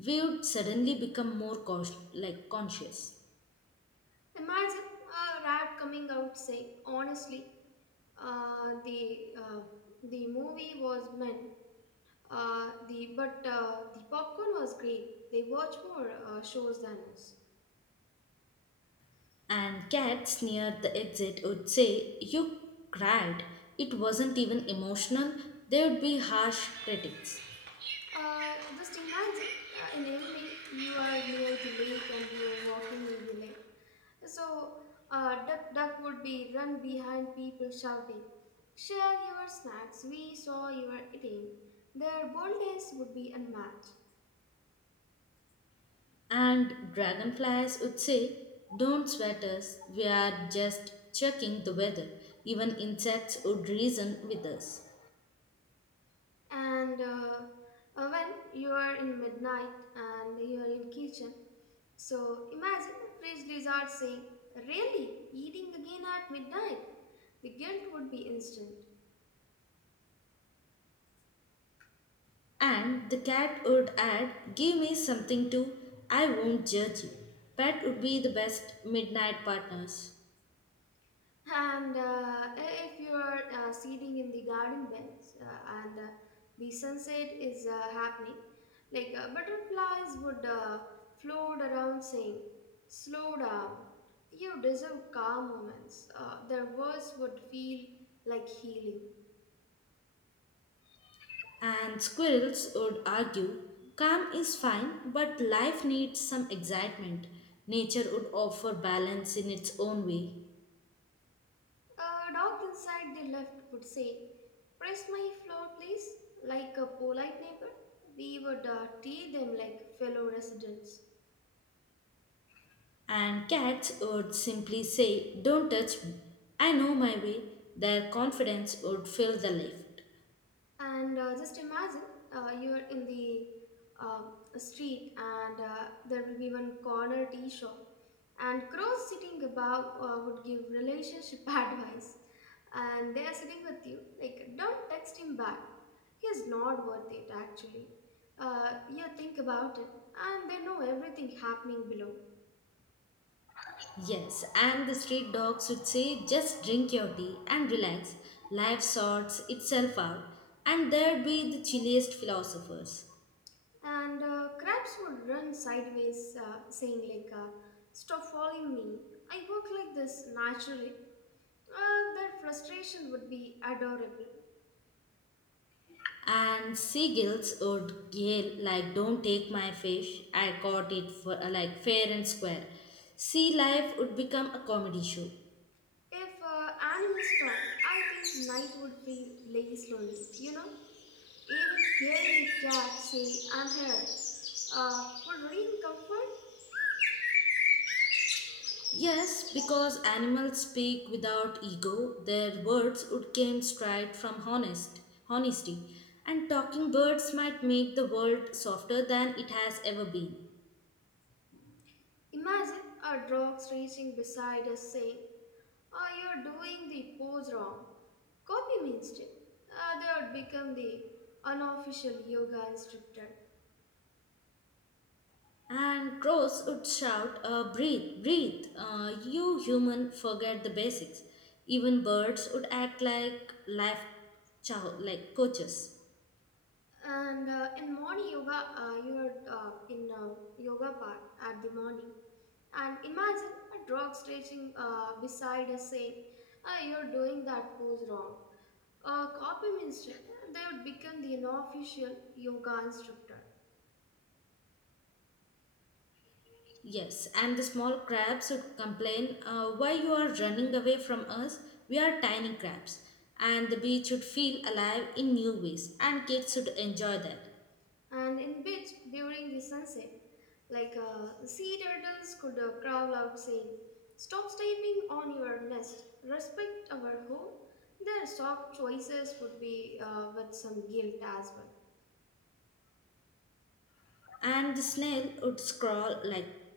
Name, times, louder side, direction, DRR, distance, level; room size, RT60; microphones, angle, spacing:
voice 1, 0.0-3.1 19.5-22.6 22.9-23.5 23.8-27.4 46.3-48.3 48.7-50.8 51.1-54.9 72.6-75.7 76.1-77.2 77.6-80.1 101.6-103.6 104.0-107.3 107.7-110.3 123.1-126.2 126.6-127.4 127.8-129.7 153.7-160.3 160.6-163.0 176.3-185.3 198.9-204.9 205.3-210.3 225.7-233.4 233.7-234.0 234.6-235.9 256.8-261.6 261.9-263.0 263.4-267.4 284.4-286.5, left 3 dB, 30° left, 9 dB, 0.5 m, -32 dB
voice 2, 4.3-7.5 8.2-11.5 12.3-17.3 24.9-25.1 28.1-33.5 34.2-34.7 35.1-38.2 38.8-41.5 41.9-43.9 56.5-57.5 57.9-61.4 62.0-64.2 64.5-66.8 67.4-68.8 81.5-86.1 86.6-88.4 88.9-90.9 91.2-92.4 92.9-93.8 94.3-97.9 98.3-99.1 101.3-101.5 112.0-114.2 114.8-116.1 116.4-117.8 118.0-119.7 120.0-121.0 130.8-133.5 134.0-137.8 138.4-142.0 142.4-145.6 146.2-147.9 148.4-152.2 153.5-153.9 161.7-161.8 163.8-167.5 168.0-169.0 169.3-170.9 171.7-174.4 175.9-176.1 186.1-190.7 191.5-194.1 194.7-196.4 198.6-198.7 199.6-199.7 211.5-211.8 212.3-215.2 215.9-217.8 218.5-219.3 219.7-221.0 221.4-223.3 237.0-242.1 242.7-246.1 246.6-248.4 249.0-253.4 268.1-270.1 270.7-273.7 274.2-277.5 278.0-281.7 284.2-284.4, left 4 dB, 85° left, 10 dB, 0.8 m, -37 dB
sound 1, 26.1-33.6, right 5 dB, 55° right, 1.3 m, -44 dB
sound 2, 187.2-188.7 189.1-189.2 190.2-190.5 191.4-195.3 196.6-199.9, left 5 dB, 60° left, 1.1 m, -32 dB
9.4 x 7.5 x 6.9 m, 1.1 s
head